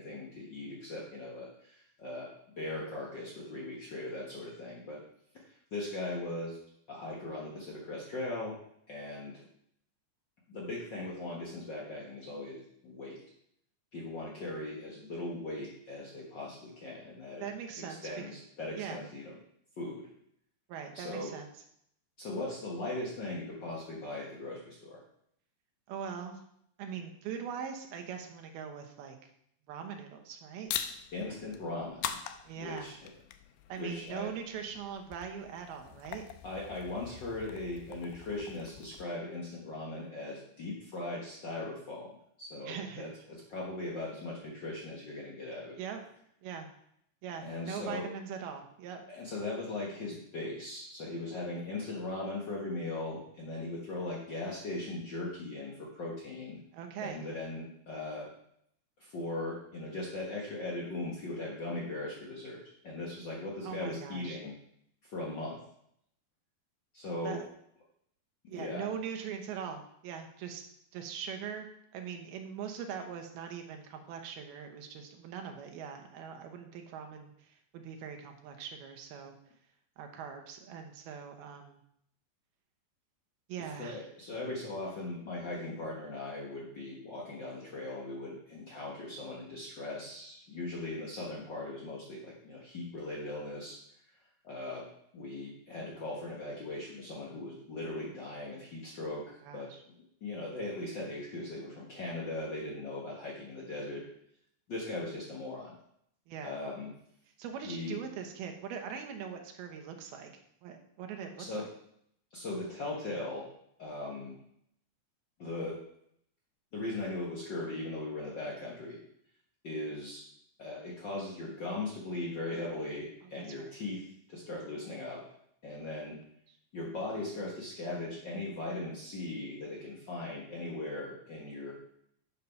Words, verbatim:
thing to eat except, you know, a, a bear carcass for three weeks straight or that sort of thing. But this guy was a hiker on the Pacific Crest Trail, and the big thing with long distance backpacking is always weight. People want to carry as little weight as they possibly can, and that, that makes extends, sense. That extends, yeah. you know, food. Right, that so, makes sense. So what's the lightest thing you could possibly buy at the grocery store? Oh, well, I mean, food-wise, I guess I'm going to go with, like, ramen noodles, right? Instant ramen. Yeah. Which, I mean, which no I, nutritional value at all, right? I, I once heard a, a nutritionist describe instant ramen as deep-fried styrofoam. So that's, that's probably about as much nutrition as you're going to get out of it. Yep. Yeah. Yeah. And no so, vitamins at all. Yep. And so that was like his base. So he was having instant ramen for every meal, and then he would throw like gas station jerky in for protein. Okay. And then uh, for, you know, just that extra added oomph, he would have gummy bears for dessert. And this was like what this oh guy was gosh. eating for a month. So uh, yeah, yeah, no nutrients at all. Yeah, just just sugar. I mean, and most of that was not even complex sugar. It was just none of it. Yeah, I, I wouldn't think ramen would be very complex sugar, so our carbs, and so um, yeah. So, so every so often, my hiking partner and I would be walking down the trail. We would encounter someone in distress. Usually in the southern part, it was mostly like you know heat-related illness. Uh, we had to call for an evacuation for someone who was literally dying of heat stroke, Gosh. but. You know, they at least had the excuse they were from Canada. They didn't know about hiking in the desert. This guy was just a moron. Yeah. Um, so what did he, you do with this kid? What did, I don't even know what scurvy looks like. What What did it look so, like? So the telltale, um, the the reason I knew it was scurvy, even though we were in the backcountry, is uh, it causes your gums to bleed very heavily oh, and your right. teeth to start loosening up, and then your body starts to scavenge any vitamin C that it can find anywhere in your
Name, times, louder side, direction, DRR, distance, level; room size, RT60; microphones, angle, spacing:
voice 1, 0.0-5.0 5.3-6.6 6.9-8.6 8.9-9.4 10.5-13.2 13.9-17.4 18.0-19.3 19.8-20.1 20.9-21.3 22.2-25.0 31.1-32.2 32.6-33.1 33.8-34.3 36.4-45.8 47.4-48.1 49.1-56.6 57.0-58.3 59.0-64.5 65.0-65.6 66.9-67.4 68.5-68.9 83.8-93.8 94.4-94.9 95.1-99.7 100.2-104.0 104.7-105.7 106.4-106.9 107.6-108.0 111.4-111.6 112.3-113.5 113.8-114.4 115.4-115.8 116.7-119.0 119.6-120.3 120.6-125.2 125.6-126.2 126.7-131.7, left 2 dB, 65° left, -4 dB, 1.1 m, -39 dB
voice 2, 17.4-18.0 18.8-19.0 20.7-21.5 25.9-26.4 26.8-29.2 29.7-30.7 32.5-32.9 33.7-36.2 42.7-43.1 45.8-46.0 46.4-46.7 47.2-49.0 56.7-57.2 63.6-64.4 67.2-67.5 68.5-70.6 70.9-71.7 71.9-79.3 80.0-81.8 83.5-84.0 99.4-99.8 106.3-106.6 107.4-110.3 110.6-111.6 123.2-123.7, right 7 dB, 75° right, 4 dB, 3.0 m, -41 dB
sound 1, 30.7-39.0, left 10 dB, 80° left, 2.4 m, -43 dB
10.5 x 5.6 x 5.9 m, 0.71 s
omnidirectional pair, 4.5 m